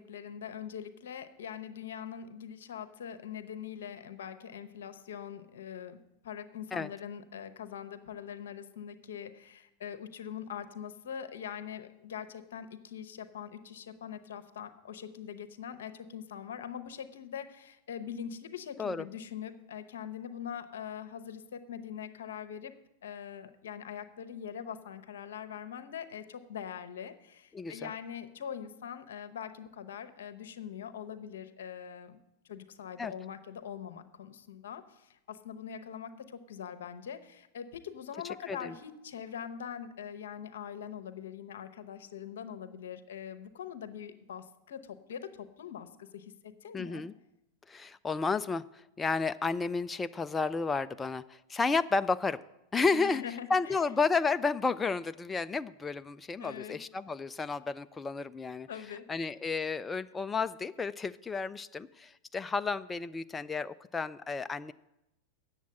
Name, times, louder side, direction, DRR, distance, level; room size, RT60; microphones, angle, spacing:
voice 1, 0.0-6.0 6.2-22.7 23.0-32.2 32.4-47.0 52.9-53.8 56.4-56.8 58.7-59.3, left 8 dB, 60° left, 10 dB, 0.8 m, -43 dB
voice 2, 27.5-27.9 33.0-33.1 38.5-38.7 46.7-47.1 47.7-52.4 52.7-53.2 53.5-58.7 59.1-64.7, left 4 dB, 15° left, 12 dB, 0.3 m, -32 dB
8.3 x 7.1 x 8.7 m, 0.89 s
figure-of-eight pair, 90°, 0 cm